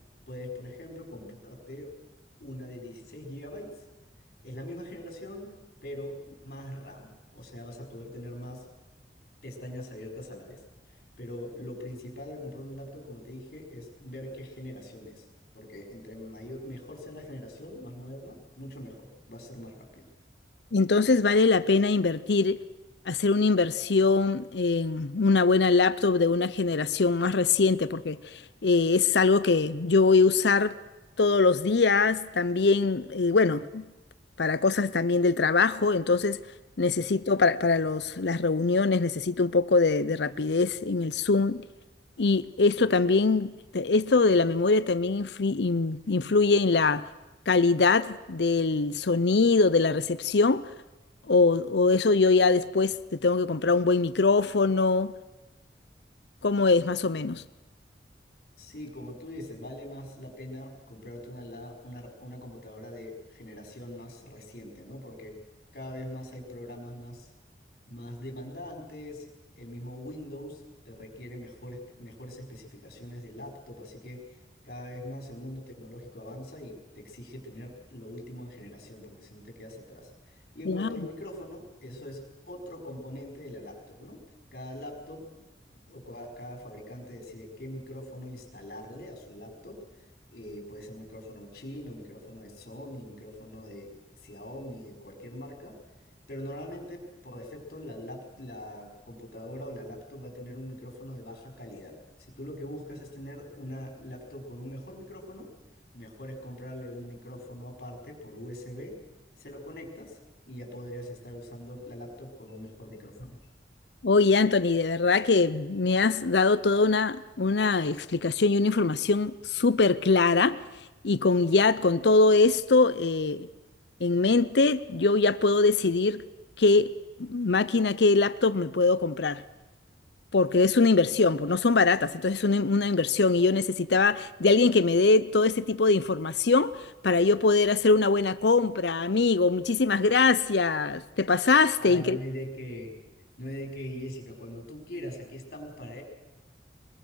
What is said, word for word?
Puedes, por ejemplo, comprarte una de dieciséis gigabytes. Es la misma generación, pero más RAM. O sea, vas a poder tener más pestañas abiertas a la vez. Pero lo principal al comprar un laptop, como te dije, es ver qué generación es. Porque entre mayor, mejor sea la generación, más nueva, mucho mejor. Va a ser más rápido. Entonces, ¿vale la pena invertir, hacer una inversión en una buena laptop de una generación más reciente? Porque eh, es algo que yo voy a usar todos los días, también, eh, bueno, para cosas también del trabajo. Entonces necesito, para, para los, las reuniones, necesito un poco de, de rapidez en el Zoom. Y esto también, esto de la memoria también influye, influye en la calidad del sonido, de la recepción, o, o eso yo ya después te tengo que comprar un buen micrófono. ¿Cómo es más o menos? Sí, como tú dices, vale más la pena comprarte una, una, una computadora de generación más reciente, ¿no? Porque cada vez más hay programas más, más demandantes, el mismo Windows te requiere mejores, mejores especificaciones de laptop, así que cada vez más el mundo tecnológico avanza y te exige tener lo último en generación, porque si no te quedas atrás. Y en cuanto al micrófono, eso es otro componente de la laptop, ¿no? Cada laptop o cada, cada fabricante decide qué micrófono instalarle a su laptop. Eh, puede ser un micrófono chino, un micrófono de Sony, un micrófono de Xiaomi, de cualquier marca, pero normalmente por defecto la, lap, la computadora o la laptop va a tener un micrófono de baja calidad. Si tú lo que buscas es tener una laptop con un mejor micrófono, mejor es comprarle un micrófono aparte por U S B, se lo conectas y ya podrías estar usando la laptop con un mejor micrófono. Oye, Anthony, de verdad que me has dado toda una, una explicación y una información súper clara, y con ya con todo esto eh, en mente, yo ya puedo decidir qué máquina, qué laptop me puedo comprar, porque es una inversión, pues no son baratas, entonces es una, una inversión, y yo necesitaba de alguien que me dé todo este tipo de información para yo poder hacer una buena compra. Amigo, muchísimas gracias, te pasaste. Ay, no hay de qué, no hay de qué, Jessica, cuando tú quieras, aquí estamos para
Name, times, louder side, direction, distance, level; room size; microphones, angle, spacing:
voice 1, 0.3-1.9 2.4-3.8 4.4-5.5 5.8-8.7 9.4-10.6 10.9-15.3 15.5-20.1 58.6-65.4 65.7-67.3 67.9-69.3 69.6-74.3 74.6-84.2 84.5-85.4 85.7-93.9 94.2-95.8 96.3-102.0 102.3-105.5 105.9-109.0 109.4-110.2 110.5-113.4 141.8-142.9 143.4-146.0, left 1 dB, 55° left, 4.9 m, -42 dB
voice 2, 20.7-22.6 23.1-28.2 28.6-30.8 31.2-33.8 34.4-36.4 36.8-41.6 42.2-47.0 47.5-50.6 51.3-52.9 53.2-55.1 56.4-57.4 80.7-80.9 114.0-120.6 121.0-123.5 124.0-126.2 126.6-126.9 127.2-129.4 130.3-136.7 137.0-142.2, left 3 dB, 75° left, 0.7 m, -23 dB
22.5 x 22.0 x 6.4 m
head